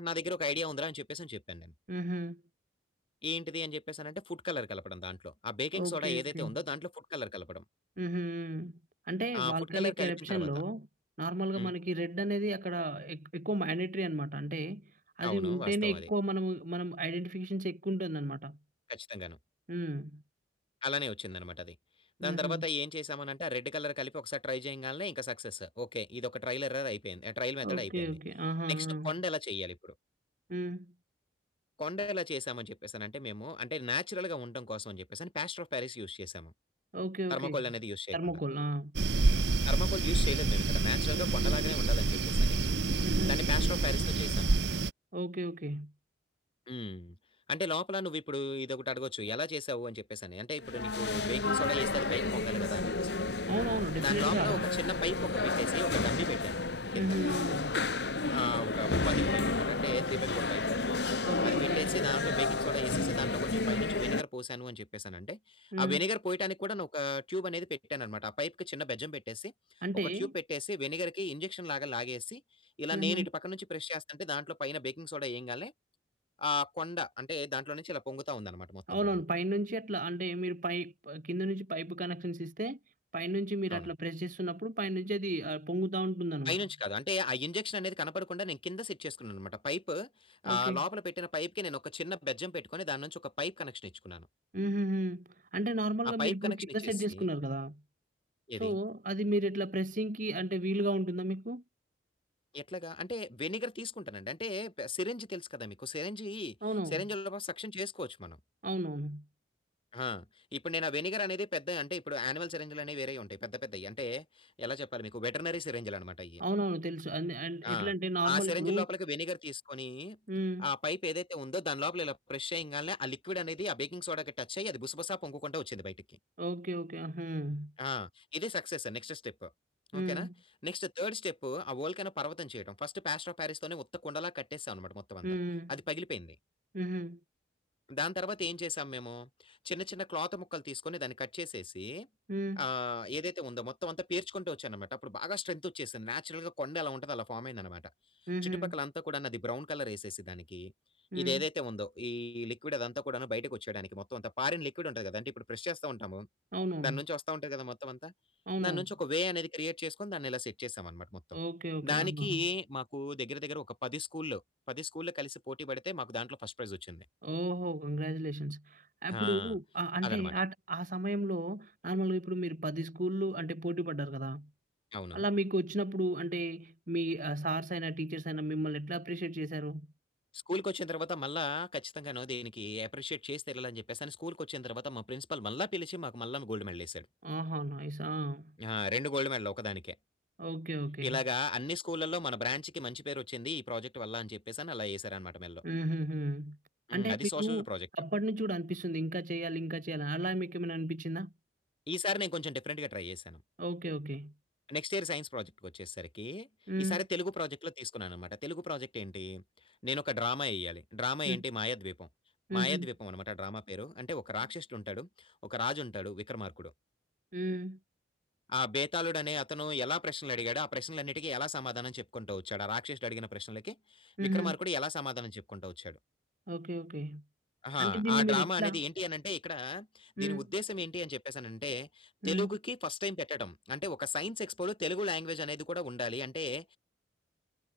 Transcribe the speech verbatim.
నా దగ్గర ఒక ఐడియా ఉందిరా అని చెప్పేసని చెప్పాను నేను. హుహు. ఏంటిది అని చెప్పేసనంటే ఫుడ్ కలర్ కలపడం దాంట్లో. ఆ బేకింగ్ సోడా ఓకే. ఏదైతే ఓకే. ఉందో దాంట్లో ఫుడ్ కలర్ కలపడం. హుహు. అంటే ఆ ఫుడ్ కలర్ వాల్కానిక్ కలిపిన ఎరప్షన్‌లో తర్వాత నార్మల్‌గా హ్మ్. మనకి రెడ్ అనేది అక్కడ ఎక్ ఎక్కువ మ్యాండేటరీ అనమాట. అంటే అది అవును. ఉంటేనే వాస్తవం అది. ఎక్కువ మనము మనం ఐడెంటిఫికేషన్స్ ఎక్కువుంటుందనమాట. ఖచ్చితంగాను. హ్మ్. అలానే వచ్చిందనమాట అది. దాని హుహు. తర్వాత ఏం చేశామనంటే, ఆ రెడ్ కలర్ కలిపి ఒకసారి ట్రై చేయంగాల్నే ఇంకా సక్సెస్. ఓకే. ఇదొక ట్రైల్ ఎర్రర్ అయిపోయింది. ఆహ్, ట్రైల్ మెథడ్ ఓకే. అయిపోయింది. ఓకే. నెక్స్ట్ ఆహాహా! కొండెలా చేయాలిప్పుడు? హ్మ్. కొండ ఎలా చేశామని చెప్పేసనంటే మేము అంటే నేచురల్‌గా ఉండటం కోసం అని చెప్పేసని ప్లాస్టర్ ఆఫ్ పారిస్ యూజ్ చేశాము. ఓకే. ఓకే. థర్మాకోల్ అనేది యూజ్ చేయకుండా. థర్మాకోల్. ఆ! థర్మాకోల్ యూజ్ చేయలేదు మేమిక్కడ. నేచురల్‌గా కొండలాగానే ఉండాలని చెప్పేసని. హుహు. దాన్ని ప్లాస్టర్ ఆఫ్ పారిస్‌తో చేశాం. ఓకే. ఓకే. హ్మ్. అంటే లోపల నువ్విప్పుడు ఇదొకటి అడగొచ్చు. ఎలా చేసావు అని చెప్పేసని. అంటే ఇప్పుడు నీకు బేకింగ్ సోడా ఏస్తే అది పైకి పొంగాలి గదా! అని చెప్పేసని. అవునవును. దాని డెఫినెట్‌గా. లోపల ఒక చిన్న పైప్ ఒకటి పెట్టేసి ఒక డమ్మీ పెట్టాను కింద. హుహు. ఆహ్, ఒక పది అంటే మూడు బై నాలుగు పైపు. అది పెట్టేసి దాంట్లో బేకింగ్ సోడా ఏసేసి దాంట్లో కొంచెం పైనుంచి వెనిగర్ పోసాను అని చెప్పేసనంటే, ఆ హ్మ్. వెనిగర్ పోయటానికి కూడా ఒక ట్యూబ్ అనేది పెట్టాననమాట. ఆ పైప్‌కి చిన్న బెజ్జం పెట్టేసి, అంటే ఒక ట్యూబ్ పెట్టేసి వెనిగర్‌కి ఇంజెక్షన్ లాగా లాగేసి, ఇలా నేను హుహు. ఇటు పక్క నుంచి ప్రెస్ చేస్తుంటే దాంట్లో పైన బేకింగ్ సోడా ఎయంగాల్నే ఆ కొండ అంటే దాంట్లో నుంచి ఇలా పొంగుతా ఉందనమాట మొత్తం అవునవును. కూడాను. పైనుంచి అట్లా అంటే మీరు పై ప కింద నుంచి పైప్ కనెక్షన్స్ ఇస్తే, పైనుంచి అవును. మీరట్లా ప్రెస్ చేస్తున్నప్పుడు పైనుంచి అది ఆహ్, పొంగుతా ఉంటుందనమాట. పైనుంచి కాదు. అంటే ఆ ఇంజెక్షన్ అనేది కనపడకుండా నేను కింద సెట్ చేసుకున్నాననమాట. పైప్ ఆహ్, ఓకే. లోపల పెట్టిన పైప్‌కి నేను ఒక చిన్న బెజ్జం పెట్టుకొని దాని నుంచి ఒక పైప్ కనెక్షన్ ఇచ్చుకున్నాను. హుహుహు. అంటే ఆ నార్మల్‌గా పైప్ మీరిప్పుడు కనెక్షన్ కింద సెట్ ఇచ్చేసి జేసుకున్నారు కదా! సో, ఏది? అది మీరిట్లా ప్రెస్సింగ్‌కి అంటే వీలుగా ఉంటుందా మీకు? ఎట్లాగా? అంటే వెనిగర్ తీసుకుంటానండి. అంటే పె సిరింజ్ తెలుసు కదా మీకు. సిరంజి అవును. సిరంజిలో సక్షన్ చేసుకోవచ్చు మనం. అవునవును. ఆ! ఇప్పుడు నేను ఆ వెనిగర్ అనేది పెద్ద అంటే ఇప్పుడు యానిమల్ సిరంజిలనేవి వేరేయి ఉంటాయి. పెద్ద పెద్దయి. అంటే ఎలా చెప్పాలి మీకు వెటర్నరీ సిరంజిలనమాట అయ్యి. అవునవును. తెలుసు. అన్ని అండ్ ఆ! ఎట్లంటే ఆ నార్మల్ ఇప్పుడు సిరంజిల లోపలికి వెనిగర్ తీసుకొని హ్మ్. ఆ పైప్ ఏదైతే ఉందో దాని లోపల ఇలా ప్రెస్ చేయంగాల్నే ఆ లిక్విడ్ అనేది ఆ బేకింగ్ సోడాకి టచ్ అయ్యి అది బుసబుసా పొంగుకుంటా వచ్చింది బయటికి. ఓకే. ఓకే. ఆహా! ఆ! ఇదే సక్సెస్ నెక్స్ట్ స్టెప్. హ్మ్. ఓకేనా? నెక్స్ట్ థర్డ్ స్టెప్ ఆ వోల్కానో పర్వతం చేయటం. ఫస్ట్ ప్లాస్టర్ ఆఫ్ పారిస్‌తోనే ఉత్త కుండలా కట్టేసాం అన్నమాట మొత్తం అంతా. హ్మ్. అది పగిలిపోయింది. హుహు. దాని తర్వాత ఏం చేసాం మేము, చిన్న చిన్న క్లాత్ ముక్కలు తీసుకొని దాన్ని కట్ చేసేసి హ్మ్. ఆహ్, ఏదైతే ఉందో మొత్తం అంతా పేర్చుకుంటూ వచ్చానన్నమాట. అప్పుడు బాగా స్ట్రెంత్ వచ్చేసింది. నేచురల్‌గా కొండ ఎలా ఉంటదో అలా ఫార్మ్ అయిందన్నమాట. హుహు. చుట్టుపక్కలంతా కూడాను అది బ్రౌన్ కలర్ ఎసేసి దానికి, హ్మ్. ఇదేదైతే ఉందో ఈ లిక్విడ్ అదంతా కూడాను బయటకొచ్చేయడానికి మొత్తం అంతా పారిన లిక్విడ్ ఉంటది గదా! అంటే ఇప్పుడు ప్రెస్ చేస్తా ఉంటాము. అవునవును. దాని నుంచి వస్తా ఉంటది గదా! మొత్తం అంతా. దాని అవునవును. నుంచి ఒక వే అనేది క్రియేట్ చేసుకొని దాన్ని ఇలా సెట్ చేసామన్నమాట మొత్తం. ఓకే. ఓకే. ఆహా! దానికి మాకు దగ్గర దగ్గర ఒక పది స్కూల్లు, పది స్కూల్లు కలిసి పోటీ పడితే మాకు దాంట్లో ఫస్ట్ ప్రైజ్ వచ్చింది. ఓహో! కంగ్రాచ్యులేషన్స్. ఆ! అప్పుడు ఆహ్, అంటే అదనమాట. ఆట్ ఆ సమయంలో నార్మల్‌గా ఇప్పుడు మీరు పది స్కూల్లు అంటే పోటీ పడ్డారు కదా! అవును. అలా మీకు వచ్చినప్పుడు అంటే మీ ఆహ్, సార్స్ అయినా, టీచర్స్ అయినా మిమ్మల్ని ఎట్లా అప్రిషియేట్ చేశారు? స్కూలుకొచ్చిన తర్వాత మళ్ళా ఖచ్చితంగాను దీనికి అప్రిషియేట్ చేసి తీరాలని చెప్పేసని స్కూలుకొచ్చిన తర్వాత మా ప్రిన్సిపల్ మళ్ళా పిలిచి మాకు మళ్ళా గోల్డ్ మెడలేసాడు. ఆహా! నైస్. ఆ! ఆ! రెండు గోల్డ్ మెడల్ ఒకదానికే. ఓకే. ఓకే. ఇలాగా అన్ని స్కూళ్ళల్లో మన బ్రాంచ్‌కి మంచి పేరొచ్చింది ఈ ప్రాజెక్ట్ వల్ల అని చెప్పేసని అలా ఏసారనమాట మెడలో. హుహుహు. హ్మ్. అంటే అది మీకు సోషల్ ప్రాజెక్ట్. అప్పటినుంచి కూడా అనిపిస్తుంది ఇంకా చేయాలి, ఇంకా చేయాలి. అలా మీకేమైనా అనిపించిందా? ఈసారి నేను కొంచెం డిఫరెంట్‌గా ట్రై చేశాను. Okay. Okay. Next year science ప్రాజెక్ట్‌కొచ్చేసరికి, హ్మ్. ఈసారి తెలుగు ప్రాజెక్ట్‌లో తీసుకున్నాననమాట. తెలుగు ప్రాజెక్ట్ ఏంటి? నేనొక డ్రామా ఎయ్యాలి. డ్రామా హ్మ్. ఏంటి? మాయాద్వీపం. హుహు. మాయాద్వీపం అనమాట డ్రామా పేరు. అంటే ఒక రాక్షసుడుంటాడు. ఒక రాజుంటాడు విక్రమార్కుడు. హ్మ్. ఆ బేతాళుడనే అతను ఎలా ప్రశ్నలడిగాడో, ఆ ప్రశ్నలన్నిటికి ఎలా సమాధానం చెప్పుకుంటూ వచ్చాడు. ఆ రాక్షసుడు అడిగిన ప్రశ్నలకి హుహు. విక్రమార్కుడు ఎలా సమాధానం చెప్పుకుంటూ వచ్చాడు. ఓకే. ఓకే. ఆహా! అంటే ఆ దీన్ని డ్రామా మీరెట్లా అనేది ఏంటి అనంటే ఇక్కడ దీని హ్మ్. ఉద్దేశ్యం ఏంటి అని చెప్పేసనంటే, హ్మ్. తెలుగుకి ఫస్ట్ టైమ్ పెట్టడం. అంటే ఒక సైన్స్ ఎక్స్‌పోలో తెలుగు లాంగ్వేజ్ అనేది కూడా ఉండాలి. అంటే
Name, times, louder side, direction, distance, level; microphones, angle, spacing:
voice 1, 0.0-1.7 3.2-7.6 9.3-10.5 11.5-11.7 15.2-16.1 18.9-19.4 20.8-21.8 22.2-28.2 28.7-29.9 31.8-36.5 37.3-38.3 39.7-42.6 43.2-44.5 46.7-47.2 47.5-53.2 54.0-56.6 56.9-57.2 58.3-60.8 61.4-69.5 70.2-72.4 72.8-75.7 76.4-79.0 83.7-83.9 86.5-94.3 96.0-96.6 96.8-97.3 98.5-98.7 102.5-106.5 106.9-108.4 109.9-110.3 110.5-116.4 117.6-117.9 118.2-120.2 120.6-125.9 127.8-129.5 129.9-130.3 130.6-135.3 135.7-136.4 137.9-142.1 142.6-147.8 148.4-150.7 151.1-156.3 156.8-158.1 158.6-161.2 161.8-164.4 164.7-167.1 169.1-169.5 170.0-170.3 174.9-175.2 180.3-187.1 188.6-190.0 191.0-195.6 196.9-197.9 201.9-203.4 204.7-206.5 206.8-209.4 209.8-212.1 212.5-216.7 218.5-226.0 227.6-236.8, left 3 dB, 30° left, 3.8 m, -36 dB
voice 2, 1.9-2.4 5.7-6.5 8.0-8.7 9.1-10.9 11.2-14.9 15.2-18.6 19.7-20.2 22.2-22.7 27.6-29.1 30.5-30.9 36.9-37.6 38.1-38.9 43.0-43.4 45.1-45.9 53.5-54.6 56.9-57.7 61.2-61.9 65.7-66.0 69.8-70.3 72.9-73.3 78.9-82.8 83.1-86.6 90.4-90.8 94.5-97.8 98.6-101.6 106.6-107.0 108.6-109.2 116.4-118.8 120.3-120.7 126.4-127.7 129.9-130.3 135.2-135.7 136.7-137.2 142.3-142.6 148.3-148.7 151.1-151.4 156.5-157.0 158.5-158.8 161.3-162.4 167.2-174.5 175.1-179.9 187.2-188.5 190.4-191.2 195.6-196.6 196.9-197.7 198.0-201.3 203.6-204.3 206.7-207.0 211.3-211.4 212.5-212.9 217.3-217.8 224.2-224.5 226.5-227.2 227.8-228.8 230.2-230.4 232.2-232.5, right 1 dB, 45° right, 3.4 m, -34 dB
sound 1, 39.0-44.9, right 3 dB, 65° right, 1.0 m, -28 dB
sound 2, 50.6-64.2, left 3 dB, 65° left, 1.3 m, -31 dB
head